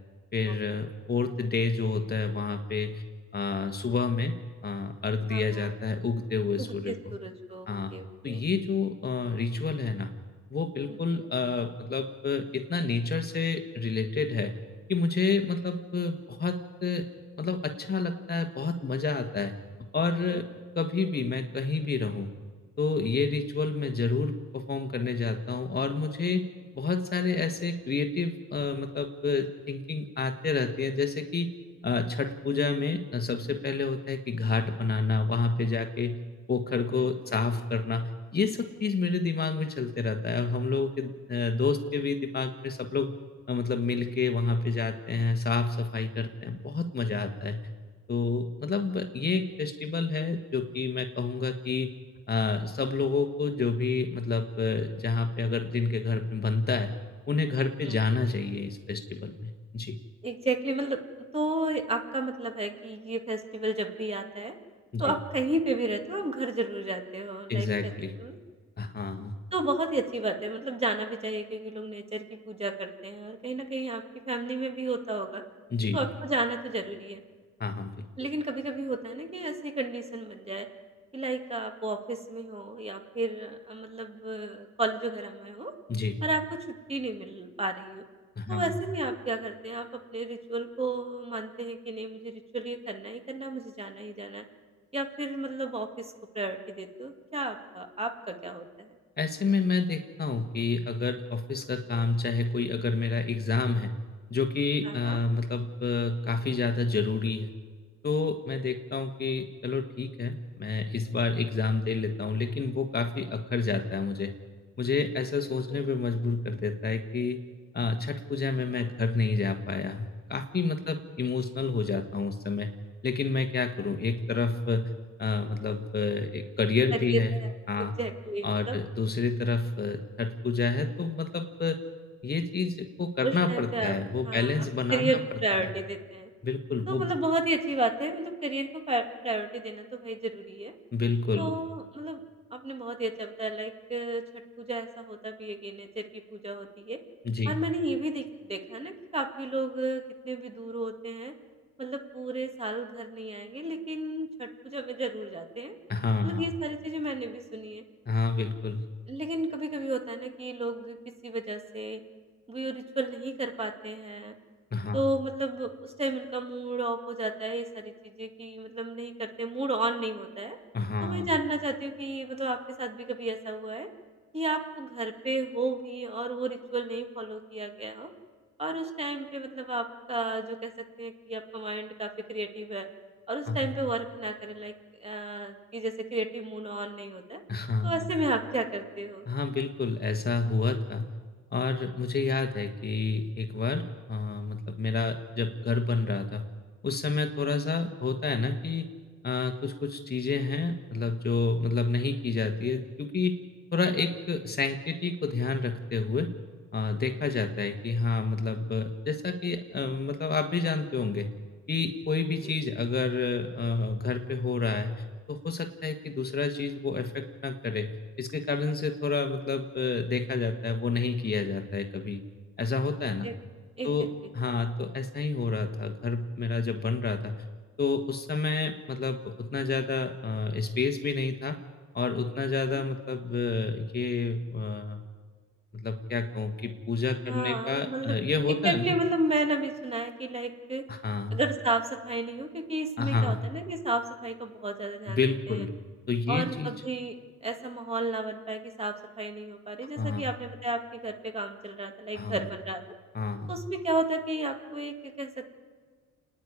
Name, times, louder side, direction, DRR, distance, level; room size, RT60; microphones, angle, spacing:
voice 1, 0.3-3.0 3.3-4.3 4.6-7.0 7.7-7.9 8.2-10.1 10.5-14.5 14.9-17.1 17.4-19.5 19.9-20.5 20.7-22.3 22.8-26.4 26.7-31.5 31.8-36.2 36.5-43.1 43.5-47.6 48.1-51.9 52.3-56.9 57.3-60.0 64.9-65.2 67.5-68.1 68.8-69.3 75.7-76.0 77.6-77.9 85.9-86.2 88.4-88.8 99.2-103.9 104.3-107.5 108.0-114.3 114.8-117.4 117.7-122.7 123.0-124.9 125.2-127.4 127.7-127.9 128.4-131.8 132.2-135.2 136.4-137.1 140.9-141.5 147.2-147.5 155.9-156.4 158.1-158.9 164.7-165.0 170.7-171.3 183.5-183.7 187.5-188.1 189.3-191.1 191.5-196.4 196.8-198.9 199.2-203.4 203.7-206.3 206.7-211.3 211.7-222.2 222.6-223.3 223.8-224.1 224.3-227.4 227.8-231.6 231.9-235.0 235.7-238.9 240.9-241.4 243.0-243.5 245.1-245.7 246.1-246.7 250.0-250.2 252.1-252.4 253.1-253.5, left 4 dB, 30° left, 6 dB, 1.4 m, -29 dB
voice 2, 5.3-5.7 6.6-8.4 11.1-11.2 20.3-20.4 57.6-57.9 60.2-61.0 61.3-64.6 65.0-67.7 68.2-68.4 69.5-75.4 75.9-77.2 78.2-80.7 81.1-85.7 86.2-86.4 86.9-88.0 88.5-94.4 94.9-98.9 104.8-105.2 115.7-115.8 118.5-118.9 126.9-127.5 127.8-128.8 133.2-134.0 134.2-134.6 134.9-136.3 136.9-140.8 141.4-142.2 142.5-144.2 144.6-147.0 147.5-151.3 151.8-155.7 156.2-157.8 159.1-161.0 161.2-162.0 162.5-164.3 164.9-170.6 171.0-173.9 174.3-178.1 178.6-180.7 181.0-182.9 183.3-184.7 185.0-187.4 187.8-189.2 212.4-212.5 223.2-223.3 223.8-223.9 232.7-232.8 237.2-238.2 238.5-240.8 241.3-245.2 245.5-245.6 246.3-247.2 247.4-252.8 253.5-255.5, right 2 dB, 20° right, 6 dB, 2.1 m, -32 dB
28.0 x 10.0 x 9.5 m, 1.5 s
cardioid pair, 90°, 30 cm